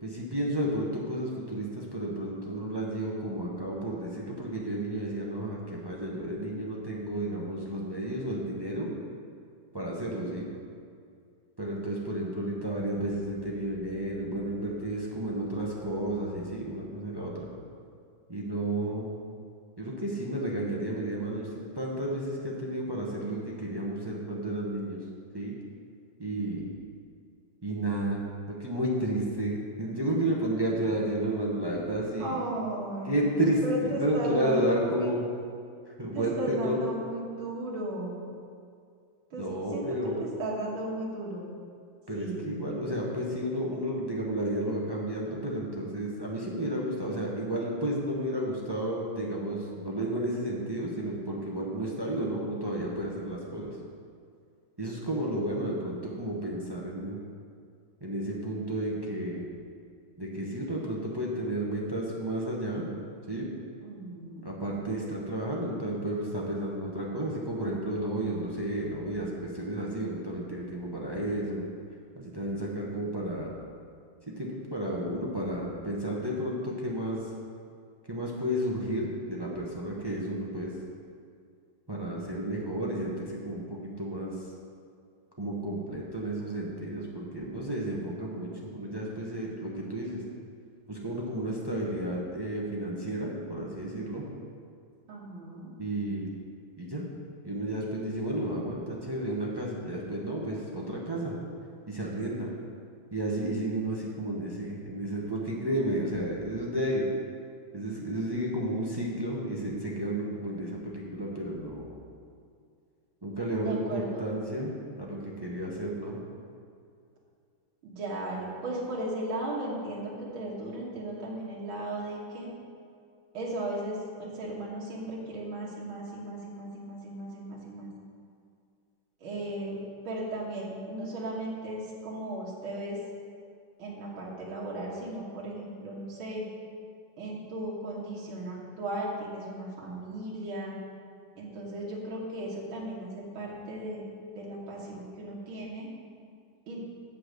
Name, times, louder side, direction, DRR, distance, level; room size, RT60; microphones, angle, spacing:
voice 1, 0.0-8.9 9.7-10.5 11.6-17.3 18.3-19.1 19.8-25.0 25.3-25.6 26.2-26.7 27.6-32.4 33.1-33.6 34.0-35.2 35.8-36.8 39.4-40.2 42.1-53.7 54.8-57.2 58.0-59.5 60.2-62.9 63.3-63.5 64.4-71.6 72.1-73.5 74.3-77.3 78.1-80.7 81.9-84.5 85.4-90.2 90.9-94.2 95.8-96.3 96.8-97.1 97.4-101.3 101.9-102.5 103.1-107.0 107.7-111.9 113.2-116.2, right 1 dB, 25° right, -3 dB, 0.6 m, -32 dB
voice 2, 32.2-33.1 33.6-35.1 36.1-38.3 39.3-39.5 39.7-41.5 42.1-42.6 63.8-64.4 95.1-95.7 113.6-114.2 117.8-122.5 123.3-127.9 129.2-129.8 130.0-133.0 133.8-136.4 137.2-140.8 141.4-145.9 146.7-146.8, right 1 dB, 90° right, -5 dB, 2.2 m, -36 dB
7.7 x 5.8 x 6.6 m, 2.3 s
omnidirectional pair, 2.2 m